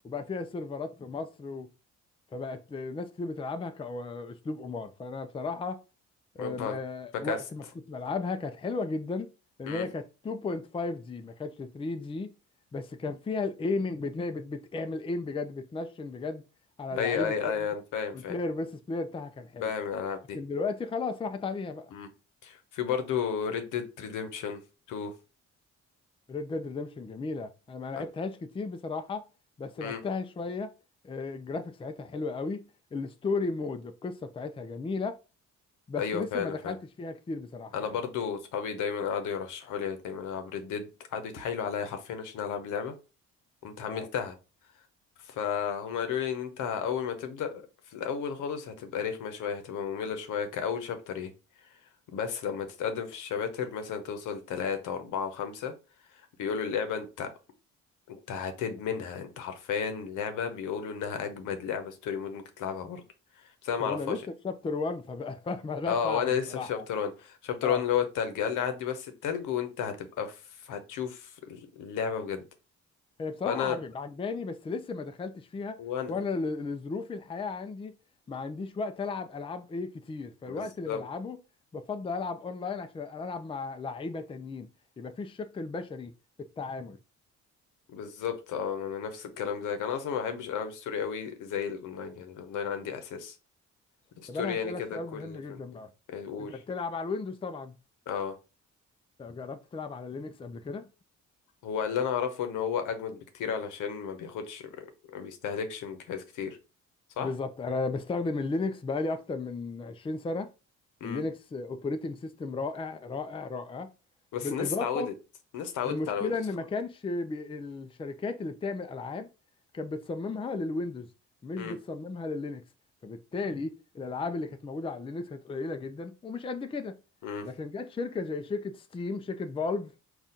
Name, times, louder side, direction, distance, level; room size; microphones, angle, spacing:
voice 1, 0.0-1.7 2.3-5.8 6.4-9.3 9.6-12.3 12.7-16.4 16.8-17.7 18.1-19.7 20.3-21.9 26.3-29.2 29.6-30.7 31.0-32.6 32.9-35.2 35.9-38.0 43.9-44.1 63.8-66.8 67.6-67.8 73.2-75.8 76.1-77.9 78.3-81.4 81.7-84.7 85.0-86.1 86.4-87.0 94.3-95.9 96.4-97.8 99.2-100.9 107.2-110.5 111.0-113.9 114.4-115.1 115.9-119.3 119.7-121.1 121.4-122.6 123.0-127.0 127.4-130.1, left 3 dB, 20° left, 0.4 m, -35 dB
voice 2, 6.4-6.7 7.2-7.4 9.7-9.9 16.9-18.4 19.6-20.4 21.9-22.1 22.4-24.6 24.9-25.1 27.9-28.0 29.8-30.0 36.0-36.8 37.7-42.9 43.6-44.3 45.3-47.6 47.9-51.3 52.1-55.7 56.4-57.3 58.1-63.0 63.6-64.2 65.9-72.4 73.5-73.8 75.8-76.2 80.5-81.0 87.9-93.4 94.2-95.6 96.1-96.6 98.1-98.3 101.6-106.6 107.2-107.3 111.0-111.2 114.3-115.1 115.5-116.3 121.6-121.7 127.2-127.4, left 7 dB, 80° left, 0.8 m, -33 dB
4.1 x 2.4 x 3.7 m
cardioid pair, 90°, 30 cm